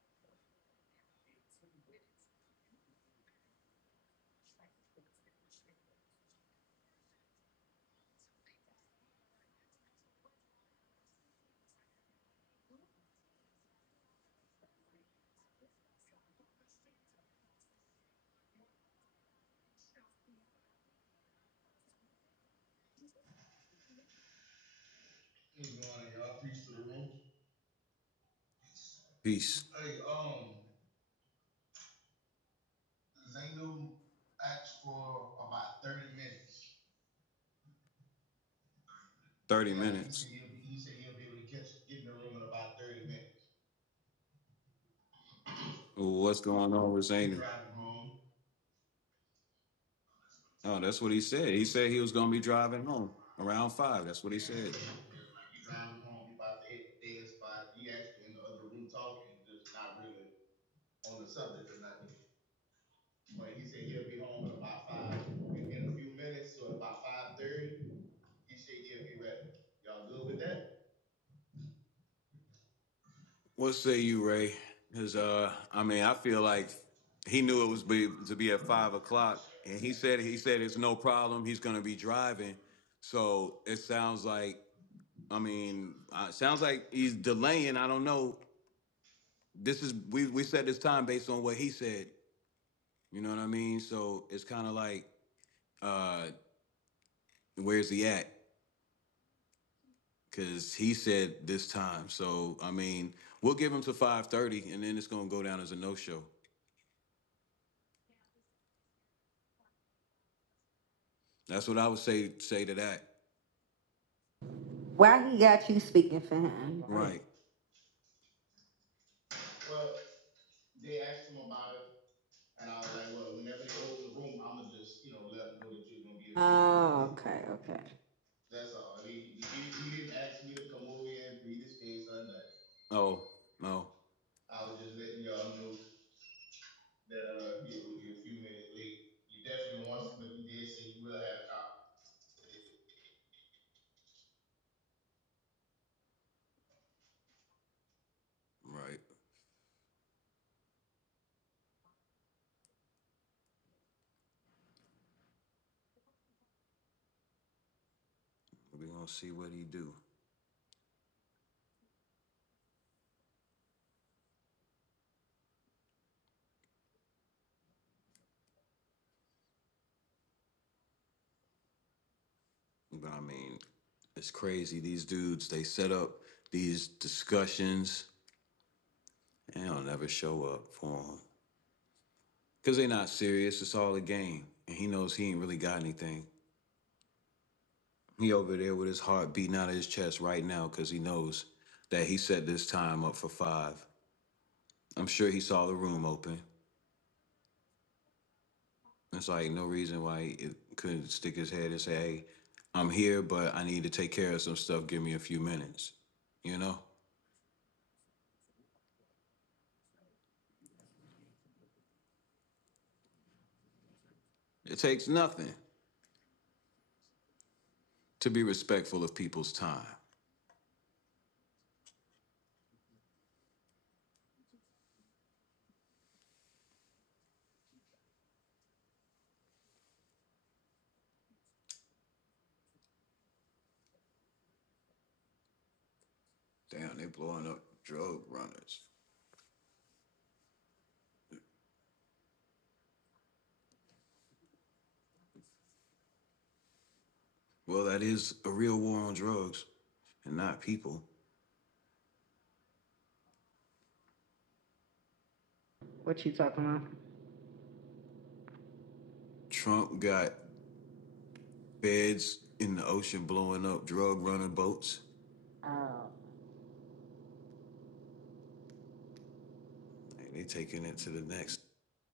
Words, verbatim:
What's going on, y'all? Peace to the room. Peace. Hey, um, Zainab asked for about thirty minutes. Thirty yeah, minutes. He said, he said he'll be able to catch, get in the room in about thirty minutes. What's going on with Zainab? Driving home. Oh, that's what he said. He said he was going to be driving home around five. That's what he said. Driving home, he about to hit the dead spot. He actually in the other room talking, just not really on the subject or nothing. But he said he'll be home in about five, in, in a few minutes, so about five thirty, he said he'll be ready. Y'all good with that? What say you, Ray? Because, uh, I mean, I feel like he knew it was be, to be at five o'clock, and he said he said it's no problem. He's going to be driving. So it sounds like, I mean, uh, it sounds like he's delaying. I don't know. This is, we, we set this time based on what he said. You know what I mean? So it's kind of like, uh, where's he at? Because he said this time. So, I mean, we'll give him to five thirty, and then it's going to go down as a no-show. That's what I would say say to that. Why he got you speaking for him? Right. Well, they asked him about it, and I was like, well, whenever they open the room, I'm going to just, you know, let them know that you're going to be able to. Oh, okay, okay. That's all. I mean, he, he didn't ask me to come over here and read his case or nothing. Oh, no. I was just letting y'all know that uh, he will be a few minutes late. He definitely wants to, but he did say he will have a copy. Right. We're going to see what he do. But, I mean, it's crazy. These dudes, they set up these discussions, and they'll never show up for them. Because they're not serious. It's all a game. And he knows he ain't really got anything. He over there with his heart beating out of his chest right now because he knows that he set this time up for five. I'm sure he saw the room open. It's like no reason why he couldn't stick his head and say, hey, I'm here, but I need to take care of some stuff. Give me a few minutes, you know? It takes nothing to be respectful of people's time. Damn, they blowing up drug runners. Well, that is a real war on drugs and not people. What you talking about? Trump got feds in the ocean blowing up drug running boats. Oh. They taking it to the next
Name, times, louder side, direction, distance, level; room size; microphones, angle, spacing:
voice 1, 23.2-25.3 25.5-27.2 28.6-29.1 29.7-30.7 31.7-31.9 33.1-33.9 34.4-36.8 37.6-37.7 38.9-39.1 39.7-43.5 45.1-45.9 47.2-48.1 50.1-50.7 51.0-51.1 51.5-52.0 52.9-53.6 54.2-60.3 61.0-62.2 63.3-69.5 69.8-70.6 71.3-71.7 72.5-72.6 73.0-73.2 75.0-75.1 77.2-77.3 78.1-78.2 78.5-78.8 79.1-80.0 84.9-85.4 85.8-86.0 86.5-86.7 89.0-89.2 117.7-117.9 119.3-121.9 122.3-127.1 128.5-133.3 134.5-136.7 137.1-139.0 139.3-142.1 142.4-142.6 143.0-143.4, right 1 dB, 90° right, 5.1 m, -47 dB
voice 2, 29.2-29.6 39.5-40.2 46.0-47.4 50.6-53.1 53.4-54.7 73.6-76.7 77.3-79.4 79.6-82.6 83.0-84.6 85.3-88.4 89.5-92.1 93.1-95.0 95.8-96.4 97.6-98.3 100.3-106.3 111.5-113.0 116.9-117.2 132.9-133.2 133.6-133.9 148.6-149.0 158.7-160.0 172.9-173.6 174.2-176.1 176.5-178.1 179.5-181.2 182.6-186.3 188.2-191.4 191.9-193.8 195.0-196.4 199.1-202.2 202.7-205.9 206.4-206.8 214.7-215.6 218.2-220.0 236.7-237.6 237.9-238.8 241.3-241.4 247.7-249.6 250.2-251.0 259.5-260.3 261.8-265.0 270.2-271.6, left 6 dB, 55° left, 0.4 m, -34 dB
voice 3, 114.4-117.1 126.4-127.8 256.0-256.9 265.6-266.1, right 7 dB, 60° right, 0.3 m, -28 dB
12.0 x 6.1 x 5.4 m
head